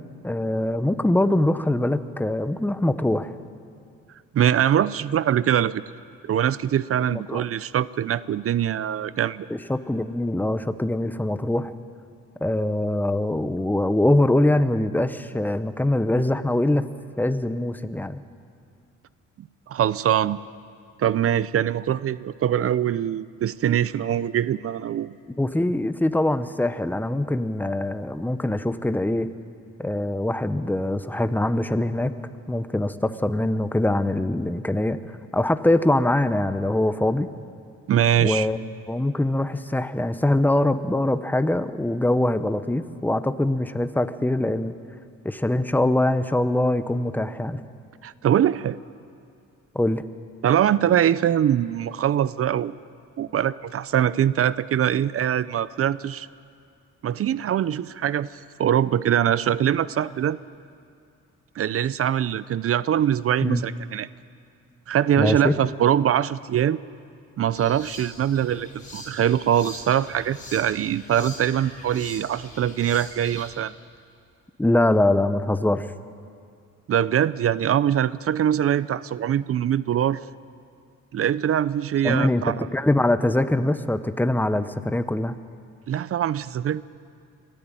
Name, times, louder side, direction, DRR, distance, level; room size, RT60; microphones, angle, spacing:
voice 1, 0.2-3.3 7.1-7.4 9.5-11.7 12.4-16.9 17.2-18.2 25.4-29.3 29.8-32.1 32.5-35.0 35.3-37.3 38.2-44.7 45.2-47.6 49.7-50.0 63.4-63.6 65.2-65.6 74.6-75.9 82.0-85.3, left 1 dB, 5° left, 11 dB, 0.9 m, -23 dB
voice 2, 4.3-5.8 6.2-9.5 19.4-20.4 21.0-25.2 37.9-38.5 48.0-48.8 50.4-52.7 53.2-56.3 57.0-60.4 61.6-64.1 64.9-66.8 67.4-73.7 76.9-80.2 81.1-82.6 85.9-86.8, right 10 dB, 50° right, 18 dB, 0.6 m, -23 dB
sound 1, 67.5-73.5, left 1 dB, 25° left, 6.4 m, -43 dB
22.5 x 14.0 x 9.0 m, 2.4 s
cardioid pair, 90°, 30 cm